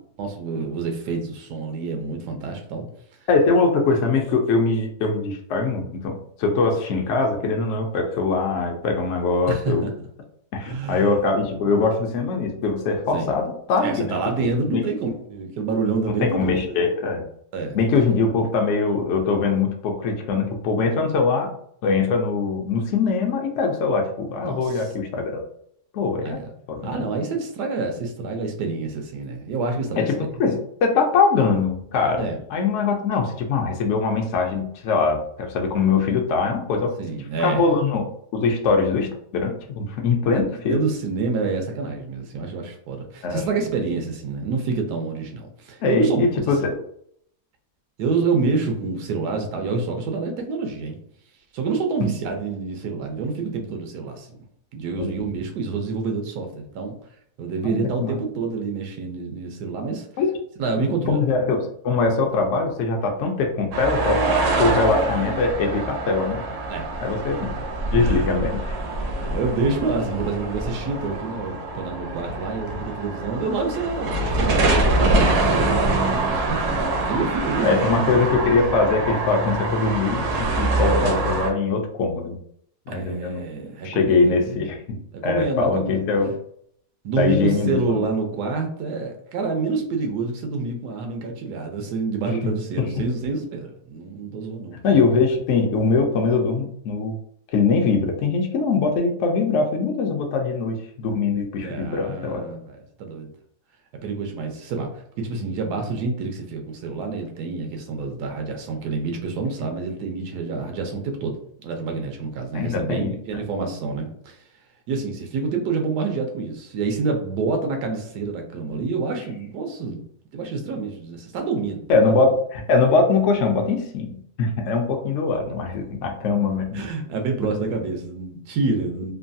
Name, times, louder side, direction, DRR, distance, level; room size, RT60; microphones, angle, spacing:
voice 1, 0.2-2.9 9.5-9.9 10.6-11.1 13.1-13.3 13.8-16.8 17.5-17.8 24.4-24.9 26.2-26.5 26.8-30.3 32.2-32.4 37.0-37.7 40.2-46.4 48.0-51.0 51.5-54.4 54.7-57.0 57.4-60.1 60.6-61.2 66.7-66.9 67.4-67.5 68.0-68.3 69.2-78.1 82.9-84.6 85.1-86.0 87.0-95.1 101.6-103.3 104.0-111.4 111.6-114.4 114.9-120.0 120.3-122.1 126.7-129.1, right 4 dB, 90° right, 3 dB, 1.2 m, -27 dB
voice 2, 3.3-9.8 10.5-14.1 14.4-14.9 16.1-17.2 17.7-21.5 21.8-25.4 25.9-26.4 26.7-27.0 30.0-36.9 37.4-38.0 38.3-40.8 43.2-43.4 45.8-46.8 55.0-55.1 57.6-58.2 60.2-60.3 61.1-64.2 64.6-66.4 67.0-67.5 67.9-68.7 77.6-82.4 82.9-83.5 83.8-86.3 87.2-88.0 92.8-93.1 94.8-97.2 97.5-102.4 112.5-113.4 121.9-126.8 127.4-127.5, left 4 dB, 70° left, 2 dB, 0.7 m, -22 dB
sound 1, 63.7-81.5, right 2 dB, 70° right, 0.8 m, -24 dB
3.2 x 2.2 x 2.6 m, 0.68 s
omnidirectional pair, 1.7 m